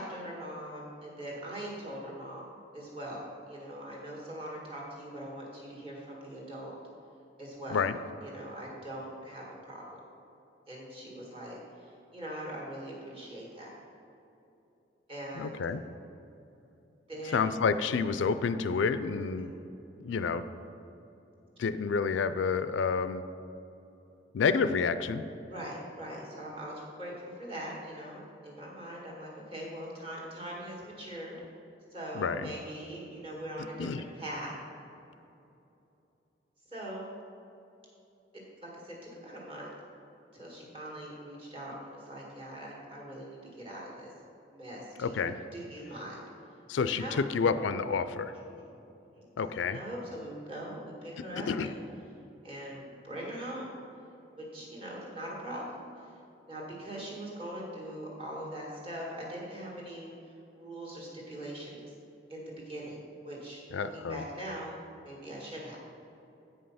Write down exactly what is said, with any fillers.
to her mom, and then I told her mom as well, you know, "I know Solana talked to you, but I want you to hear from the adult as well. Right. You know, I don't have a problem." And she was like, "You know, I I really appreciate that." And Okay. Sounds then like she was open to it and, mhm, you know, didn't really have a, um, negative reaction. right, right. So I was grateful for that, you know. In my mind, I'm like, "Okay, well, time time has matured, so Right. maybe, you know, we're on a different path." So it, like I said, took about a month until she finally reached out and was like, "Yeah, I, I really need to get out of this mess. Do you Okay. do you mind?" So she No. took you up on the offer. hmm hmm I said Okay. no. So we would go and we pick her up and and bring her home, which you know is not a problem. Now, because she was going through all of that stuff, I didn't have any rules or stipulations in the beginning, which looking Uh-oh. back now, maybe I should have.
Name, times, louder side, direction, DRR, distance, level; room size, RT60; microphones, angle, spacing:
voice 1, 0.0-2.4 2.7-6.7 7.4-7.9 8.2-10.0 10.7-13.8 15.1-15.6 17.1-17.4 19.3-19.5 25.5-31.4 31.9-34.5 36.7-37.1 38.6-39.0 39.2-39.7 40.3-44.1 44.5-46.2 47.0-47.2 48.3-48.7 49.0-49.3 49.6-51.8 52.4-53.7 54.4-55.8 56.5-61.8 62.3-64.8 65.0-65.8, right 1 dB, 30° right, -4 dB, 1.8 m, -42 dB
voice 2, 15.4-15.8 17.3-19.5 20.0-20.4 21.6-23.2 24.3-25.2 32.1-32.5 33.8-34.0 45.0-45.4 46.7-48.3 49.4-49.8 51.4-51.7 63.7-64.2, left 5 dB, 90° left, 12 dB, 0.4 m, -29 dB
8.3 x 5.4 x 5.7 m, 2.9 s
head